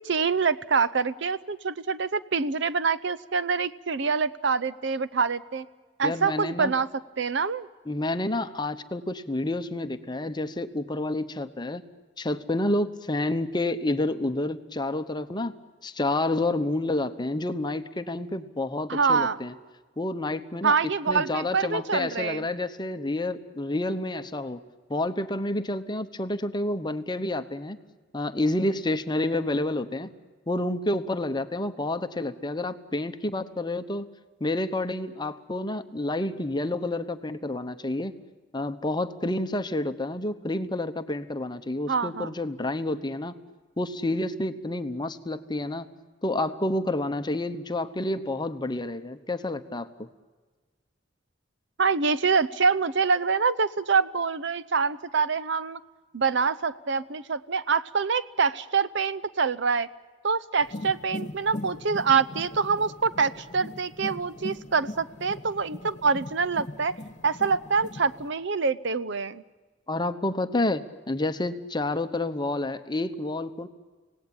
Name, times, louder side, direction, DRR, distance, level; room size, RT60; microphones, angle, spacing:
voice 1, 0.0-5.7 6.0-6.9 7.2-7.7 18.9-19.4 20.6-22.5 41.9-42.3 51.8-55.8 56.1-59.9 60.2-67.0 67.2-69.4, right 5 dB, 65° right, 16 dB, 0.8 m, -25 dB
voice 2, 6.0-6.7 7.9-11.8 12.2-15.5 15.8-19.5 20.0-20.7 21.1-24.6 24.9-27.8 28.1-30.1 30.5-34.1 34.4-38.1 38.5-43.4 43.8-45.9 46.2-50.1 69.9-73.7, left 2 dB, 25° left, 10 dB, 1.0 m, -29 dB
sound 1, 60.6-68.3, left 1 dB, 40° left, 1.4 m, -40 dB
26.0 x 18.0 x 8.8 m, 1.4 s
head